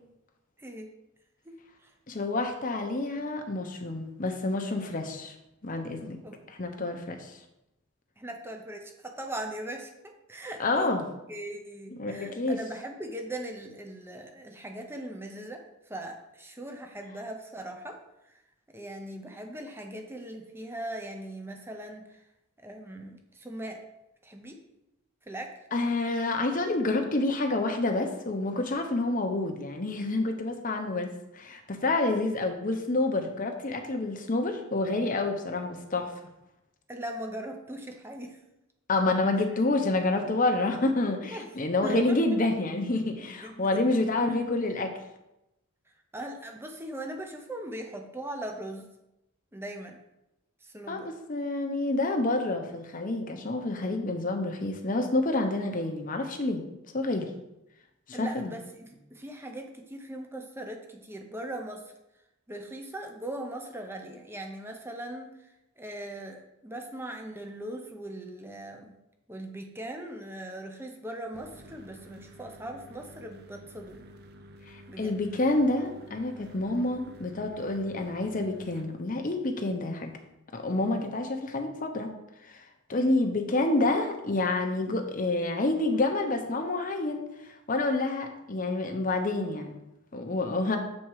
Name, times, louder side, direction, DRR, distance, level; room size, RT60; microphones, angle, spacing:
voice 1, 0.6-0.9 1.4-1.6 1.8-1.9 6.2-6.4 8.2-10.9 11.3-18.3 18.7-22.2 22.6-23.8 24.2-24.6 25.3-25.5 36.9-38.4 41.3-41.5 41.8-42.2 43.2-44.1 46.1-48.9 49.5-50.0 50.6-51.1 58.1-61.9 62.5-65.4 65.8-68.9 69.3-74.1 74.9-75.2, right 1 dB, 10° right, 3 dB, 0.7 m, -40 dB
voice 2, 2.1-5.3 5.6-6.2 6.5-7.4 10.6-11.0 11.9-12.6 25.7-36.1 38.9-45.0 50.9-56.6 56.9-57.3 58.1-58.5 75.0-80.1 80.5-82.1 82.5-82.6 82.9-89.8 90.1-90.8, left 2 dB, 40° left, 4 dB, 0.8 m, -28 dB
sound 1, 71.3-78.8, equal, 45° right, 0.7 m, -51 dB
7.5 x 4.3 x 4.8 m, 0.90 s
head